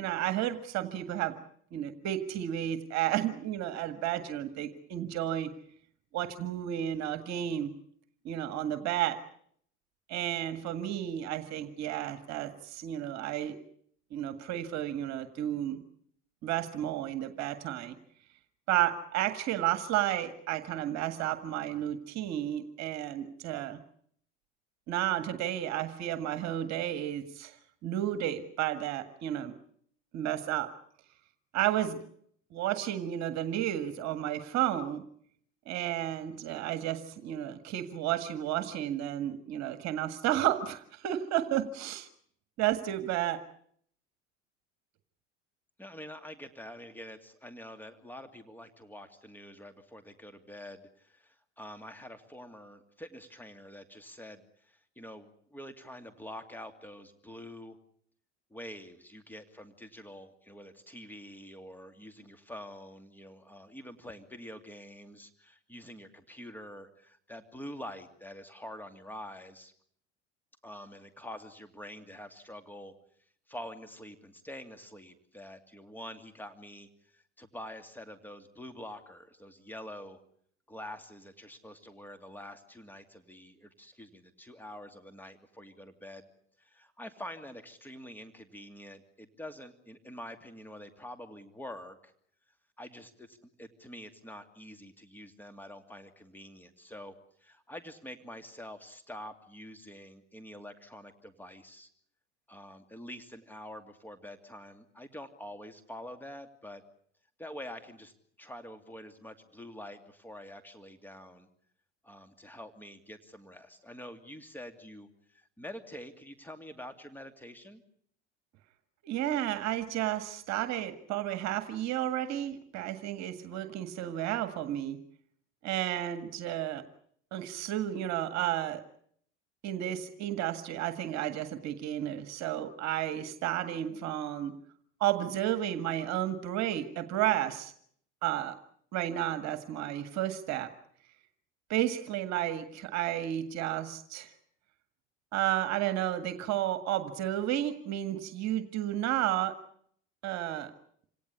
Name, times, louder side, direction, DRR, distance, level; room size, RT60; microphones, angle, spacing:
voice 1, 0.0-1.3 1.7-5.5 6.1-7.7 8.2-9.2 10.1-13.6 14.1-15.8 16.4-18.0 18.7-23.8 24.9-27.6 27.8-29.5 30.1-30.7 31.5-32.0 32.5-35.0 35.7-42.1 42.6-43.4 119.0-125.0 125.6-126.8 127.3-128.8 129.6-134.5 135.0-137.7 138.2-138.6 138.9-140.7 141.7-144.3 145.3-149.5 150.2-150.7, right 12 dB, 45° right, 10 dB, 1.8 m, -32 dB
voice 2, 45.8-57.8 58.5-69.7 70.6-73.0 73.5-80.2 80.7-86.3 86.6-92.1 92.8-101.9 102.5-106.8 107.4-108.1 108.4-111.5 112.0-117.8, left 1 dB, 5° left, 9 dB, 2.7 m, -46 dB
27.0 x 18.0 x 8.5 m, 0.64 s
figure-of-eight pair, 75°, 36 cm